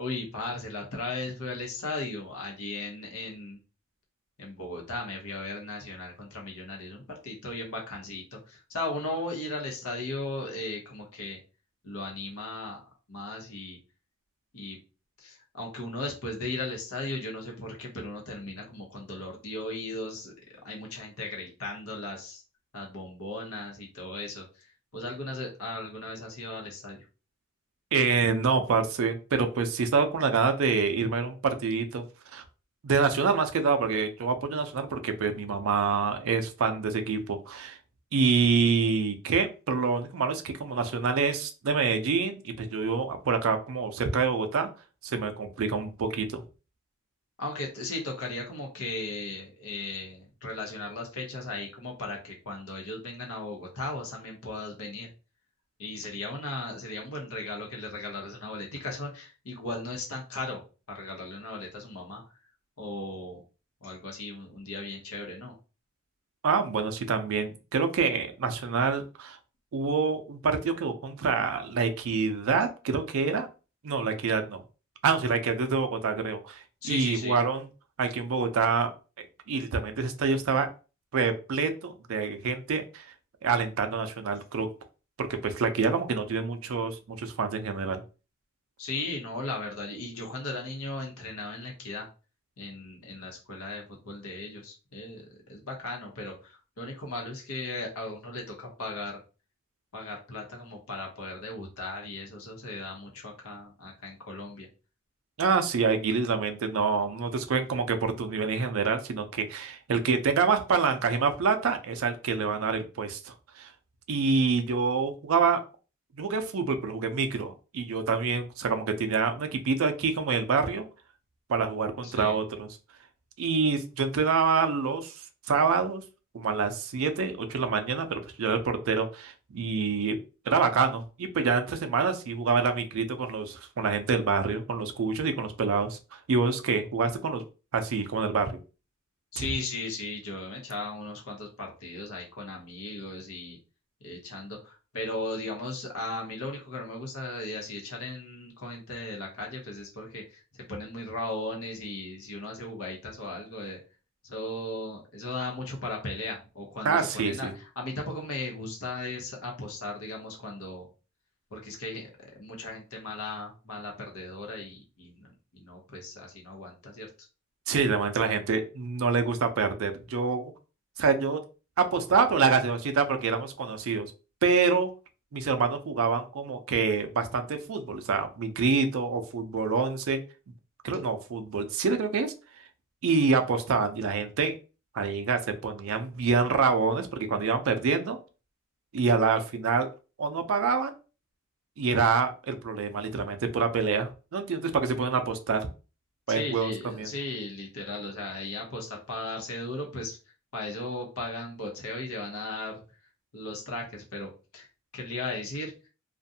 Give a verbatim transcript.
Uy, parce, la otra vez fui al estadio, allí en, en, en Bogotá, me fui a ver Nacional contra Millonarios, un partidito bien bacancito. O sea, uno ir al estadio eh, como que lo anima más y, y aunque uno después de ir al estadio, yo no sé por qué, pero uno termina como con dolor de oídos, eh, hay mucha gente gritando las, las bombonas y todo eso. ¿Vos alguna, se- alguna vez has ido al estadio? Eh, no, parce, pero pues sí estaba con las ganas de irme a ver un partidito de Nacional más que nada, porque yo apoyo a Nacional porque pues mi mamá es fan de ese equipo. Y qué, pero lo único malo es que como Nacional es de Medellín y pues yo vivo por acá como cerca de Bogotá, se me complica un poquito. Aunque t- sí, tocaría como que eh, relacionar las fechas ahí como para que cuando ellos vengan a Bogotá vos también puedas venir. Y sería una, sería un buen regalo que le regalaras una boletica. Eso igual no es tan caro para regalarle una boleta a su mamá o, o algo así, un, un día bien chévere, ¿no? Ah, bueno, sí, también. Creo que Nacional hubo un partido que jugó contra La Equidad, creo que era. No, La Equidad no. Ah, no, sí, La Equidad es de Bogotá, creo. Sí, sí, Y sí. jugaron aquí en Bogotá eh, y literalmente ese estadio estaba repleto de gente alentando a Nacional, creo, porque pues La Equidad como que no tiene muchos, muchos fans en general. Sí, no, la verdad. Y yo cuando era niño entrenaba en la Equidad, en, en la escuela de fútbol de ellos. Eh, es bacano, pero lo único malo es que a uno le toca pagar pagar plata como para poder debutar y eso, eso se da mucho acá, acá en Colombia. Ah, sí, aquí literalmente no, no te escogen como que por tu nivel en general, sino que el que tenga más palancas y más plata es al que le van a dar el puesto. Y yo jugaba, yo jugué fútbol, pero jugué micro. Y yo también, o sea, como que tenía un equipito aquí como en el barrio para jugar contra Sí. otros. Y yo entrenaba los sábados como a las siete ocho de la mañana, pero pues yo era el portero y era bacano. Y pues ya entre semanas sí jugaba la micrito con los, con la gente del barrio, con los cuchos y con los pelados. ¿Y vos qué? ¿Jugaste con los así, como en el barrio? Sí, sí, sí, yo me echaba unos cuantos partidos ahí con amigos y echando, pero digamos, a mí lo único que no me gusta de así echar en con gente de la calle, pues es porque se ponen muy rabones y si uno hace jugaditas o algo, eh, eso, eso da mucho para pelea, o cuando Ah, se sí, ponen a, sí. a mí tampoco me gusta es apostar, digamos, cuando, porque es que hay eh, mucha gente mala, mala perdedora y, y no, y no, pues así no aguanta, ¿cierto? Sí, realmente a la gente no le gusta perder. Yo, o sea, yo apostaba por la gaseosita porque éramos conocidos, pero mis hermanos jugaban como que bastante fútbol, o sea, micrito o fútbol once, creo, no, fútbol siete creo que es, y apostaban, y la gente ahí se ponían bien rabones porque cuando iban perdiendo, y a la- al final o no pagaban, y era el problema, literalmente pura pelea. No entiendes para qué se pueden apostar, para Sí, huevos li- también. sí, literal, o sea, ahí apostar para darse duro, pues para eso pagan boxeo y se van a dar los traques, pero ¿qué le iba a decir?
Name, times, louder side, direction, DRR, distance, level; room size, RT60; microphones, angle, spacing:
voice 1, 0.0-3.6 4.4-11.4 11.8-13.8 14.5-14.8 15.2-20.3 20.6-22.4 22.7-24.4 24.9-27.0 47.4-55.1 55.8-60.6 60.9-62.2 62.8-63.4 63.8-65.5 76.8-77.4 88.8-92.1 92.6-99.2 99.9-104.7 122.0-122.4 139.3-143.6 144.0-153.8 154.2-160.9 161.5-167.1 196.3-200.2 200.5-202.8 203.3-204.7 204.9-205.7, left 2 dB, 85° left, 0 dB, 0.8 m, -37 dB
voice 2, 27.9-32.0 32.3-32.4 32.8-37.8 38.1-44.7 45.0-46.4 66.4-69.4 69.7-73.5 73.8-74.6 75.0-77.6 78.0-78.9 79.5-80.7 81.1-83.0 83.4-84.7 85.2-88.0 105.4-113.7 114.1-115.6 116.2-120.8 121.5-122.7 123.4-125.1 125.5-126.0 126.3-130.2 130.5-136.0 136.3-137.4 137.7-138.6 139.4-139.5 156.8-157.5 167.7-170.5 171.0-171.4 171.8-174.1 174.4-174.9 175.3-180.2 180.8-182.3 183.0-184.5 184.9-188.2 188.9-189.9 190.2-190.9 191.8-195.6 196.3-197.1, right 5 dB, 75° right, 8 dB, 0.4 m, -26 dB
2.5 x 2.2 x 2.7 m, 0.33 s
head